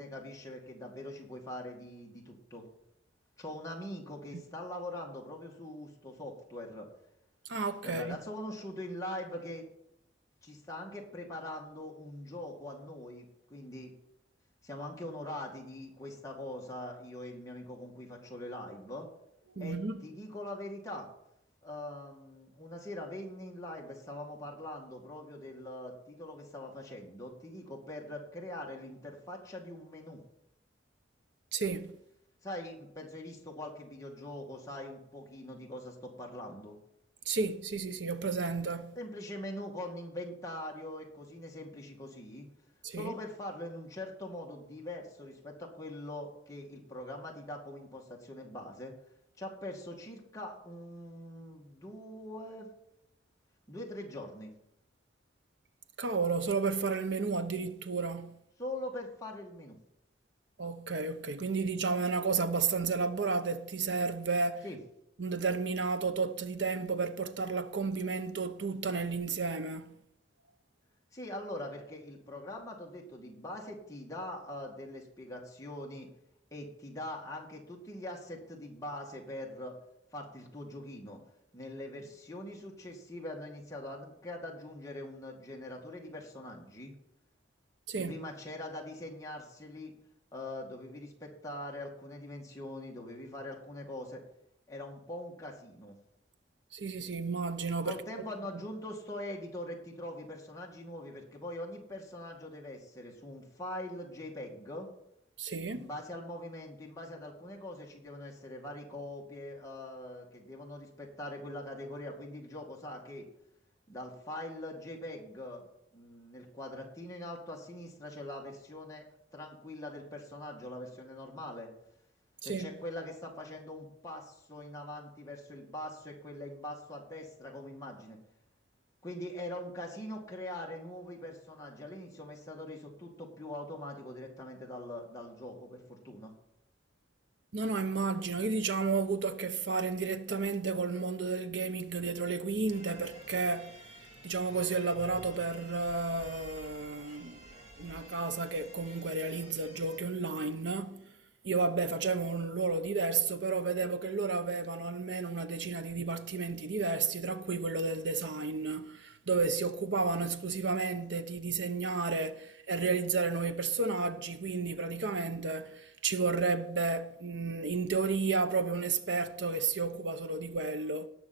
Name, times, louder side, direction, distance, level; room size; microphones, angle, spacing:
voice 1, 0.0-2.7 3.4-6.9 7.8-9.7 10.4-13.9 14.6-19.1 19.6-19.8 20.0-21.1 21.6-30.2 32.4-36.8 39.0-42.5 42.9-48.9 49.4-52.7 53.7-54.5 58.6-59.8 64.6-64.8 71.1-76.1 76.5-79.8 80.1-81.2 81.5-86.9 88.0-89.9 90.3-94.2 94.7-96.0 97.8-104.9 105.7-113.3 113.9-119.1 119.3-121.7 122.4-128.2 129.0-136.3, left 1 dB, 20° left, 2.2 m, -43 dB
voice 2, 7.5-8.2 19.5-20.0 31.5-31.9 37.3-39.0 42.8-43.1 56.0-58.4 60.6-64.6 65.2-70.0 87.9-88.2 96.7-98.0 105.4-105.9 122.4-122.7 137.5-143.9 144.2-147.4 147.8-151.0 151.4-171.1, right 4 dB, 85° right, 0.9 m, -32 dB
sound 1, 142.7-150.0, right 1 dB, 35° right, 4.4 m, -52 dB
18.5 x 6.3 x 4.3 m
head